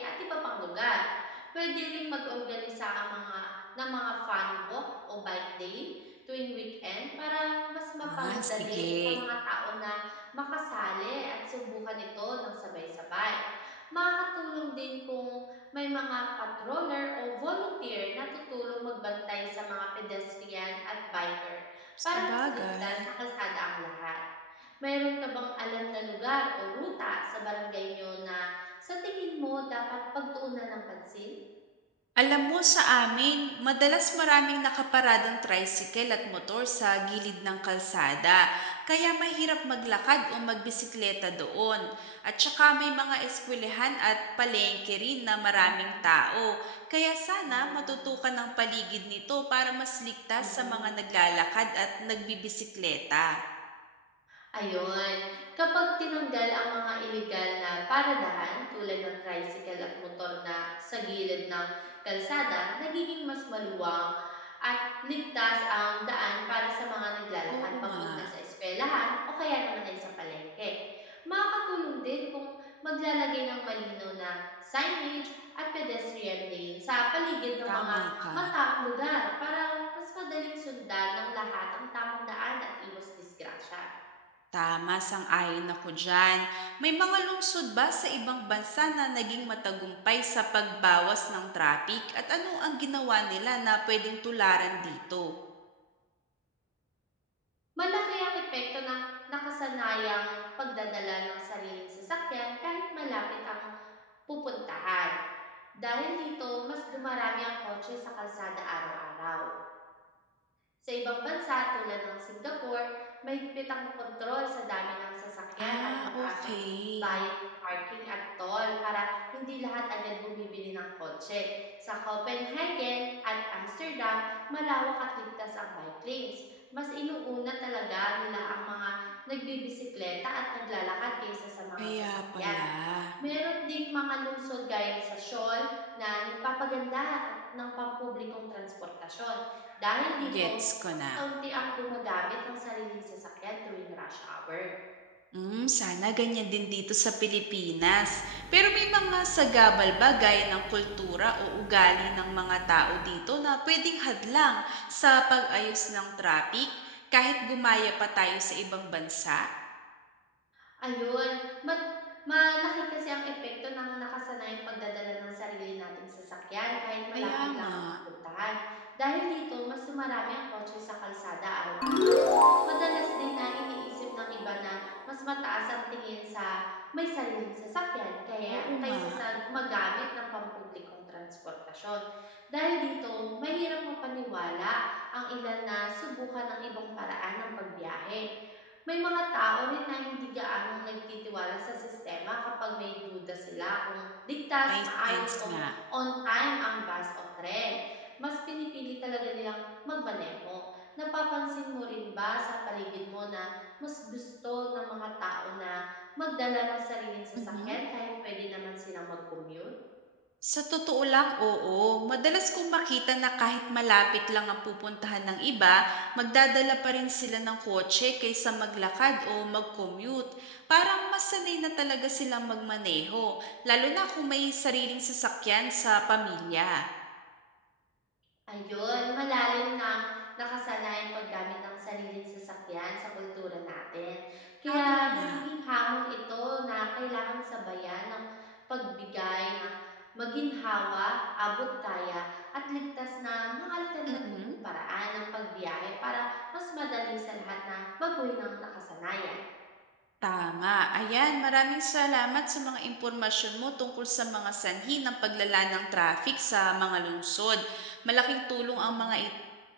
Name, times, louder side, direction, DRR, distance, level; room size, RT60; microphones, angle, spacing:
voice 1, 0.0-24.2 24.6-28.7 29.0-31.3 45.6-45.7 47.4-48.0 50.4-50.9 54.3-74.4 74.7-78.0 78.3-83.0 83.4-83.9 97.8-99.0 99.3-103.7 104.3-105.2 105.7-109.5 110.9-115.3 115.6-116.6 117.0-117.3 117.6-126.3 126.7-131.9 132.4-132.6 133.2-140.6 140.9-143.0 143.4-144.7 160.6-161.8 162.3-166.1 166.5-168.6 169.0-191.8 192.1-199.6 199.9-207.2 207.7-209.7 228.5-230.1 230.4-232.4 232.7-249.4 258.7-259.2, equal, ahead, -9 dB, 1.7 m, -35 dB
voice 2, 8.1-9.2 22.0-23.1 32.2-53.4 67.5-68.3 77.7-78.5 84.5-95.3 115.6-117.1 131.8-133.1 140.3-141.2 145.3-159.5 167.1-168.0 178.5-179.2 194.7-195.7 207.4-207.8 210.4-226.9 234.7-235.4 244.1-244.6 250.2-259.4, right 6 dB, 70° right, 8 dB, 0.3 m, -28 dB
sound 1, 147.8-153.1, right 2 dB, 40° right, 0.8 m, -46 dB
sound 2, 171.8-175.0, left 2 dB, 30° left, 0.3 m, -27 dB
10.5 x 4.6 x 2.5 m, 1.4 s
head